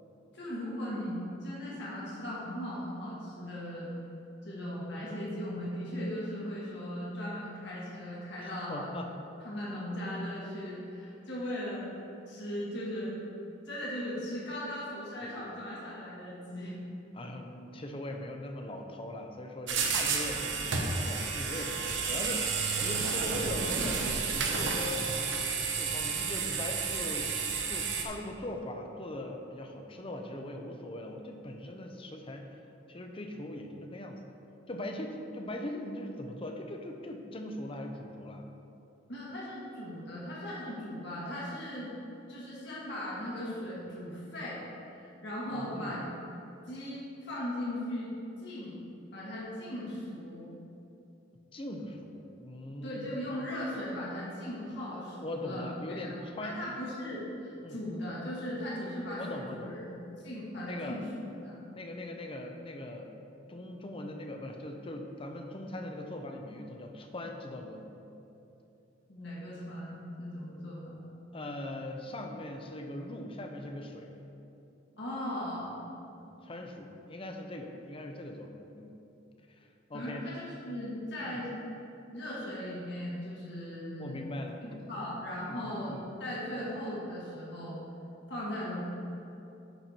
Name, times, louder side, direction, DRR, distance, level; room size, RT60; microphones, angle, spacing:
voice 1, 0.3-3.9 4.4-8.9 9.4-11.9 12.3-13.2 13.7-16.7 39.1-41.9 42.3-44.6 45.0-46.0 46.7-48.1 48.4-48.8 49.1-50.5 52.8-59.8 60.1-61.1 61.4-61.6 69.1-71.0 75.0-75.8 79.9-81.6 82.1-84.2 84.6-87.8 88.3-88.8, left 1 dB, 65° left, -7 dB, 1.9 m, -38 dB
voice 2, 8.4-9.1 15.2-15.5 17.1-25.1 25.8-27.3 27.7-32.5 32.9-34.2 34.7-38.5 45.5-46.0 51.5-53.2 55.2-56.6 57.6-57.8 59.2-59.7 60.7-61.0 61.7-63.2 63.5-67.9 71.3-74.1 76.1-79.0 79.6-80.2 81.2-81.4 84.0-84.6 85.5-86.1, left 1 dB, 30° left, 4 dB, 0.7 m, -40 dB
sound 1, 19.7-28.1, right 5 dB, 75° right, 0.9 m, -31 dB
10.5 x 4.5 x 4.4 m, 2.9 s
head